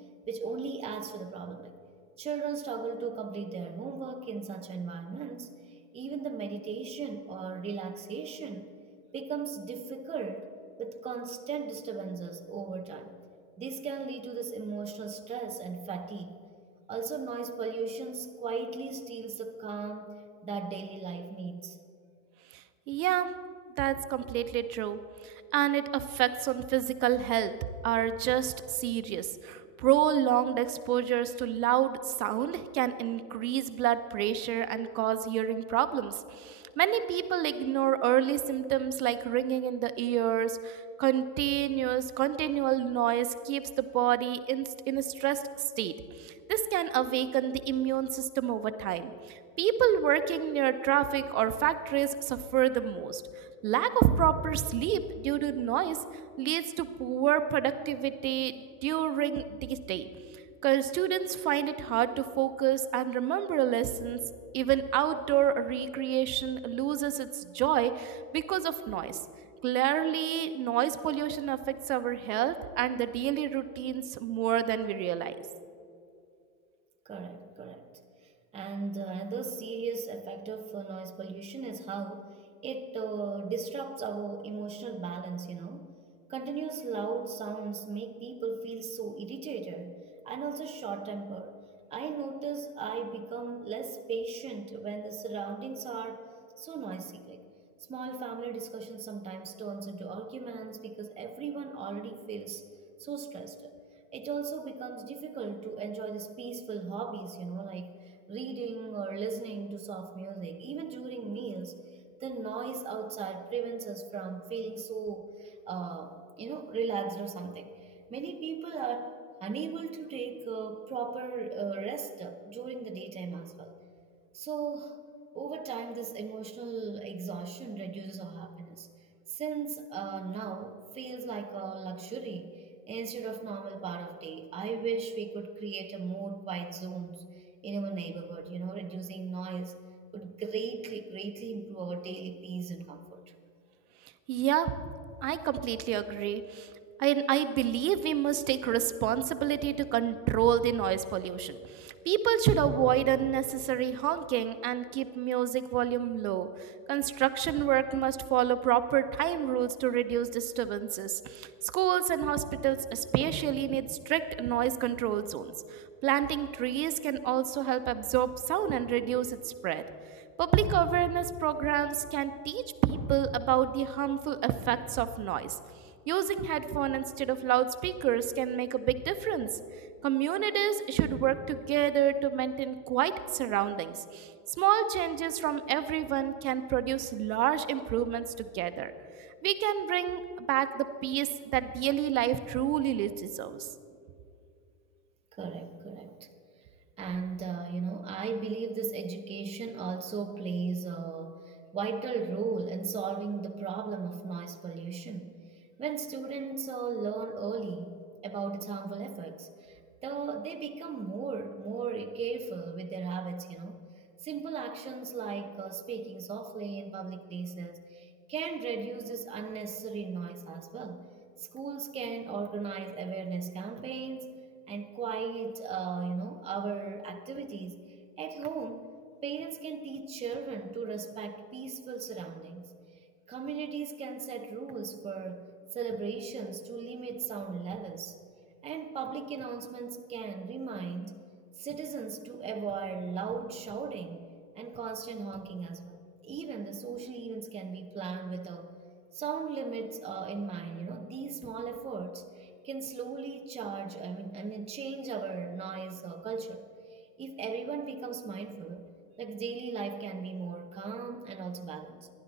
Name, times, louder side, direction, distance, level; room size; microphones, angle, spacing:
voice 1, 0.3-1.8 2.2-8.7 9.1-10.5 10.8-13.1 13.6-16.3 16.9-20.1 20.4-21.8 77.1-77.9 78.5-82.4 82.6-85.9 86.3-90.0 90.2-91.5 91.9-96.3 96.6-97.4 97.9-102.6 103.0-103.7 104.1-111.7 112.2-119.1 119.4-123.8 124.3-125.0 125.3-128.9 129.3-139.8 140.1-143.2 195.3-196.3 197.0-207.9 208.2-213.8 214.2-221.0 221.4-224.4 224.7-227.8 228.2-228.9 229.2-232.7 233.3-235.4 235.7-238.2 238.6-241.2 241.6-244.3 244.5-248.7 249.1-258.8 259.2-262.1, right 5 dB, 15° right, 0.7 m, -37 dB
voice 2, 22.5-23.3 23.8-25.0 25.2-27.5 27.8-45.4 45.8-56.0 56.4-60.1 60.6-64.2 64.5-69.2 69.6-75.4 144.3-144.7 145.2-146.7 147.0-169.8 170.1-175.6 176.1-179.5 180.0-184.3 184.6-188.9 189.2-193.7, right 11 dB, 60° right, 1.0 m, -28 dB
27.0 x 11.5 x 4.1 m
supercardioid pair, 135°, 49 cm